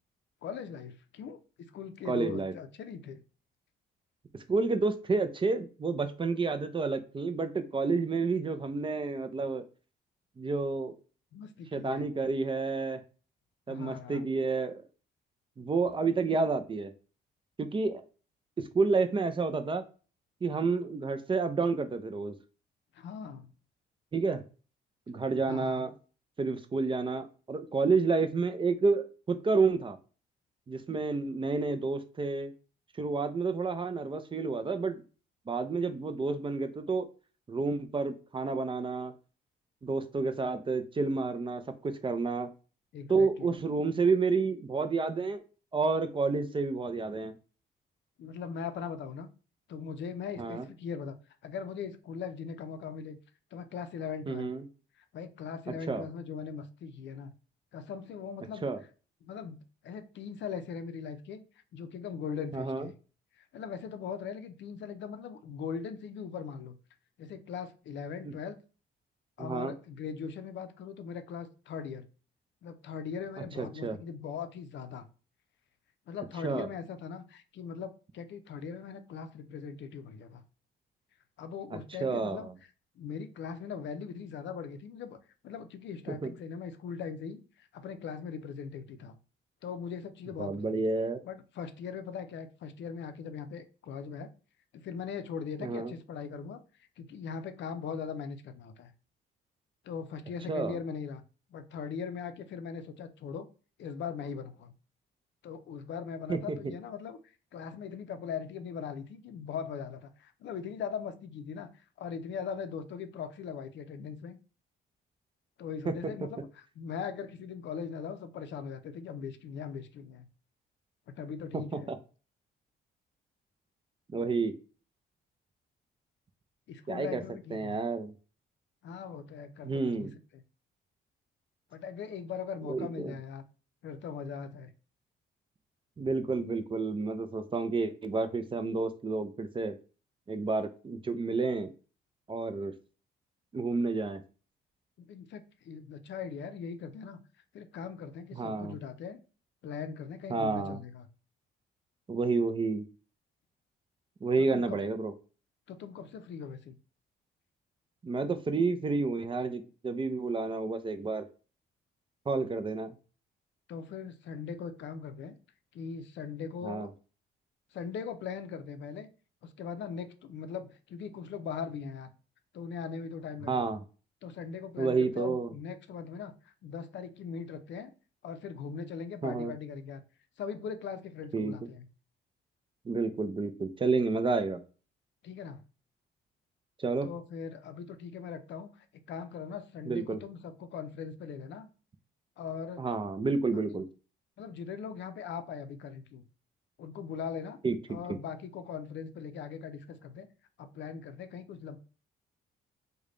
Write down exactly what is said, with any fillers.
College life क्यों? School के college दोस्त लाइफ अच्छे नहीं थे? स्कूल के दोस्त थे अच्छे, वो बचपन की आदतें तो अलग थी, बट कॉलेज में भी जो हमने मतलब जो मस्ती की है। शैतानी करी है, सब हाँ मस्ती हाँ। की है, वो अभी तक याद आती है। क्योंकि स्कूल लाइफ में ऐसा होता था कि हम घर से अप डाउन करते थे रोज। हाँ ठीक है, घर जाना, हाँ फिर स्कूल जाना। और कॉलेज लाइफ में एक खुद का रूम था जिसमें नए नए दोस्त थे। शुरुआत में तो थोड़ा हाँ नर्वस फील हुआ था, बट बाद में जब वो दोस्त बन गए थे तो रूम पर खाना बनाना, दोस्तों के साथ चिल मारना, सब कुछ करना। तो एग्जैक्टली उस exactly. रूम से भी मेरी बहुत यादें हैं और कॉलेज से भी बहुत यादें हैं। मतलब मैं अपना बताऊँ ना, तो मुझे मैं हाँ। स्पेसिफिक ईयर बताऊँ, अगर मुझे स्कूल लाइफ जीने का मौका मिले तो मैं क्लास इलेवन ट्वेल्थ। हम्म। भाई क्लास इलेवन अच्छा। ट्वेल्थ में जो मैंने मस्ती की है ना, कसम से वो मतलब अच्छा। मतलब ऐसे तीन साल ऐसे रहे मेरी लाइफ के जो कि एकदम गोल्डन हाँ फेज थे। हाँ। मतलब वैसे तो बहुत रहे, लेकिन तीन साल एकदम मतलब गोल्डन से भी ऊपर मान लो। जैसे क्लास इलेवन ट्वेल्थ और हाँ। ग्रेजुएशन में बात करूँ तो मेरा क्लास थर्ड ईयर, मतलब थर्ड ईयर में मैंने अच्छा बहुत अच्छा। मस्ती की थी, बहुत ही ज्यादा। मतलब थर्ड अच्छा। ईयर में ऐसा था ना कि मतलब क्या कि थर्ड ईयर में मैंने क्लास रिप्रेजेंटेटिव बन गया था। अब वो उस टाइम अच्छा। पे मतलब मेरी क्लास में ना वैल्यू इतनी ज्यादा बढ़ गई थी मुझे, मतलब क्योंकि स्टार्टिंग से ही ना मैं स्कूल टाइम से ही अपने क्लास में रिप्रेजेंटेटिव था, तो मुझे ये सब चीजें बहुत बहुत पसंद थी। बढ़िया है। बट फर्स्ट ईयर में पता है क्या है, फर्स्ट ईयर में आके जब यहाँ पे कॉलेज में है, तो फिर मैंने ये छोड़ दिया था कि अच्छे हाँ। से पढ़ाई करूंगा, क्योंकि यहाँ पे काम बहुत ज्यादा मैनेज करना होता है। तो फर्स्ट ईयर अच्छा। सेकेंड ईयर में नहीं रहा, बट थर्ड ईयर में आके फिर मैंने सोचा छोड़ो, इस बार मैं ही बनूंगा। तो उस बार मैं बना था, तो ये ना मतलब क्लास में इतनी पॉपुलैरिटी अपनी बना ली थी कि बहुत मजा आता था। मतलब इतनी ज्यादा मस्ती की थी ना, और इतनी ज्यादा अपने दोस्तों की प्रॉक्सी लगवाई थी अटेंडेंस में। तो इस वजह से मतलब मैं अगर किसी दिन कॉलेज ना जाऊँ, सब परेशान हो जाते थे कि अमरीश क्यों नहीं है, अमरीश क्यों नहीं है। बट अभी तो ठीक है। वही, क्या स्कूल ही कर टाइम में भी सकते ठीक हैं है। यार। हाँ वो तो है, कर तो कुछ नहीं हम्म। सकते। बट अगर एक बार अगर वही मौका मिल तो। जाए यार, फिर तो मजा आ जाए। बिल्कुल बिल्कुल, मैं तो सोचता हूँ कि एक बार फिर से हम दोस्त लोग फिर से एक बार जो मिलें और घूमने जाएं। इनफैक्ट अच्छा आइडिया है, यही करते हैं ना। फिर एक काम करते हैं कि सबको हाँ जुटाते हैं, प्लान करते हैं कहीं घूमने हाँ। चलने का। वही वही, तो वही तुम करना कब पड़ेगा ब्रो। तो तुम कब से फ्री हो वैसे? मैं तो फ्री फ्री हूँ यार, जब जब भी बुलाना हो बस एक बार कॉल कर देना। तो फिर संडे को एक काम करते हैं कि संडे को हाँ संडे को प्लान करते हैं पहले, उसके बाद ना नेक्स्ट मतलब क्योंकि कुछ लोग बाहर भी हैं यार, तो उन्हें आने में तो टाइम लगेगा। हाँ। तो संडे को प्लान वही करते हैं तो। और नेक्स्ट मंथ में ना दस तारीख की मीट रखते हैं, और फिर घूमने चलेंगे, हाँ पार्टी हाँ। वार्टी करेंगे यार। सभी पूरे क्लास के फ्रेंड्स को ठीक है, बुलाते हैं। बिल्कुल बिल्कुल चलेंगे, मजा आएगा। ठीक है ना? चलो। तो फिर अभी तो ठीक है, मैं रखता हूँ। एक काम करो ना, संडे को बिल्कुल। तुम सबको कॉन्फ्रेंस पे ले लेना। और हाँ हाँ, बिल्कुल अभी बिल्कुल। मतलब जितने लोग यहाँ पे आ पाए अभी करेंटली, उनको बुला लेना। ठीक ठीक और ठीक। बाकी को कॉन्फ्रेंस पे लेके आगे का डिस्कस करते हैं, अब प्लान करते हैं कहीं कुछ लब...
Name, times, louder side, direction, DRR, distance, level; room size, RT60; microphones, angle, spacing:
voice 1, 0.4-3.2 11.3-12.1 13.7-14.3 22.9-23.5 25.5-25.9 42.9-43.5 48.2-49.3 49.7-51.2 51.4-53.2 53.5-54.5 55.1-57.3 57.7-58.7 59.2-61.4 61.7-62.9 63.4-66.8 67.2-68.6 69.4-72.1 72.6-75.1 76.1-80.4 81.4-82.5 83.0-85.2 85.4-89.1 89.6-90.8 91.2-94.3 94.7-96.6 97.0-98.9 99.8-101.2 101.5-103.5 103.8-104.7 105.4-107.2 107.5-111.7 112.0-114.4 115.6-120.3 121.1-121.9 126.7-127.9 128.8-130.4 131.7-133.4 133.8-134.7 145.1-147.2 147.5-149.2 149.6-151.1 154.4-154.8 155.7-156.8 163.7-165.4 165.7-166.9 167.7-169.1 169.4-172.1 172.5-173.7 174.2-177.9 178.2-180.0 180.4-181.9 185.2-185.6 187.0-191.7 192.4-192.8 193.7-193.8 194.4-196.2 196.8-197.6 197.9-200.3 200.6-201.8, left 6 dB, 65° left, 9 dB, 0.5 m, -40 dB
voice 2, 2.1-2.5 4.5-9.6 10.4-11.0 11.7-13.0 13.7-14.8 15.6-16.9 17.6-18.0 18.6-19.8 20.4-22.4 24.1-24.4 25.1-25.9 26.4-30.0 30.7-32.5 33.0-35.0 35.5-37.1 37.5-39.1 39.8-42.5 43.1-45.4 45.7-47.3 50.4-50.7 54.3-54.6 55.7-56.1 58.6-58.8 62.5-62.9 68.2-68.3 69.4-69.7 73.6-74.0 76.4-76.7 81.7-82.5 86.1-86.3 90.4-91.2 95.6-95.9 100.5-100.8 106.3-106.6 115.9-116.0 116.2-116.3 121.5-122.0 124.1-124.5 126.9-127.2 127.5-128.1 129.6-130.1 132.7-133.2 136.0-139.7 140.3-141.7 142.3-142.7 143.5-144.2 148.3-148.8 150.3-150.8 152.1-152.8 154.2-155.1 158.0-161.3 162.3-162.9 166.6-166.9 173.5-173.8 174.8-175.5 179.2-179.5 181.3-181.6 182.9-184.6 186.8-187.1 189.9-190.2 192.8-193.8 197.6-197.8, right 4 dB, 25° right, 8 dB, 0.4 m, -30 dB
3.3 x 2.2 x 3.7 m, 0.35 s
cardioid pair, 90°, 20 cm